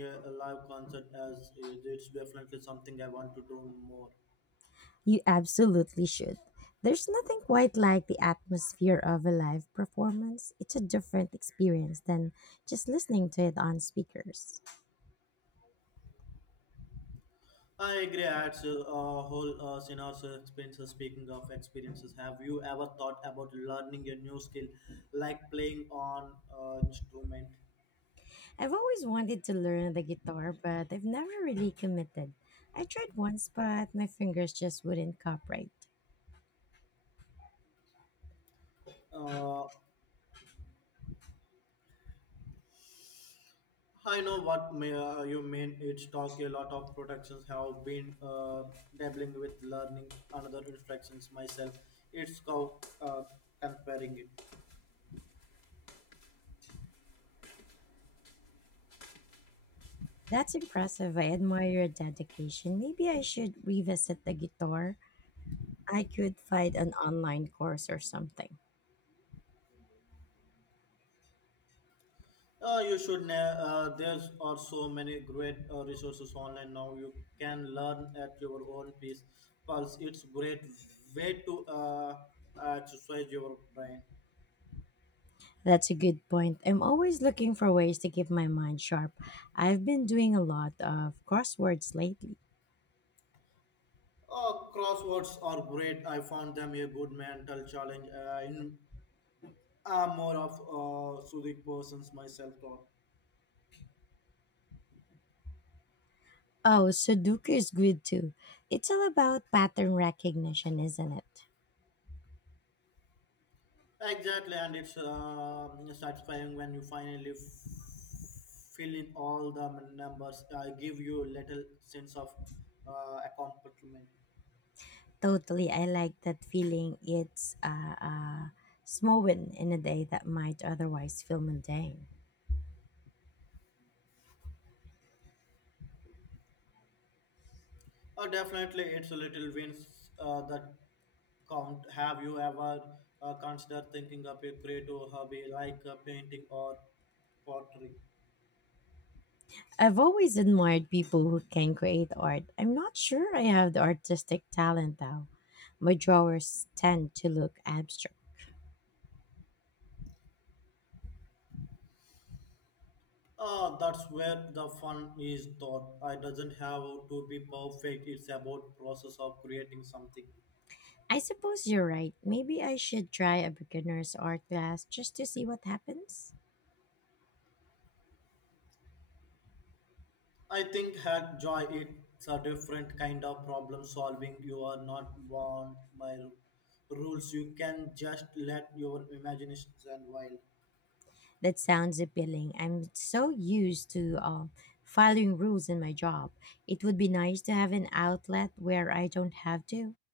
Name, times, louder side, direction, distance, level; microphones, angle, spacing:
voice 1, 0.0-4.2 16.3-16.4 16.8-17.2 17.8-27.6 32.8-32.9 39.1-39.8 41.0-41.2 42.4-43.5 44.0-51.8 52.1-54.4 55.1-55.2 56.7-56.9 60.0-60.4 65.5-65.8 66.7-66.8 69.3-69.4 72.6-84.0 84.7-84.8 89.2-89.3 90.9-91.0 94.3-98.9 99.8-102.9 103.8-103.9 104.7-104.8 114.0-118.3 118.7-124.1 135.8-135.9 138.2-140.8 141.5-146.9 147.5-148.0 160.0-160.1 161.5-161.7 162.3-162.4 163.4-170.3 180.5-186.4 186.9-190.4 194.1-194.2, left 5 dB, 35° left, 1.8 m, -39 dB
voice 2, 4.8-10.4 10.7-11.3 11.6-14.8 21.9-22.0 28.3-32.3 32.7-35.7 37.4-37.5 38.9-39.0 39.3-39.4 60.3-64.9 65.9-68.5 85.4-92.3 99.4-99.5 106.6-111.2 124.8-128.5 128.9-132.0 149.5-155.3 155.5-158.1 158.4-158.5 170.8-176.2 191.4-199.9, left 3 dB, 5° left, 1.3 m, -31 dB
sound 1, 46.8-63.3, left 2 dB, 75° left, 6.1 m, -60 dB
omnidirectional pair, 1.8 m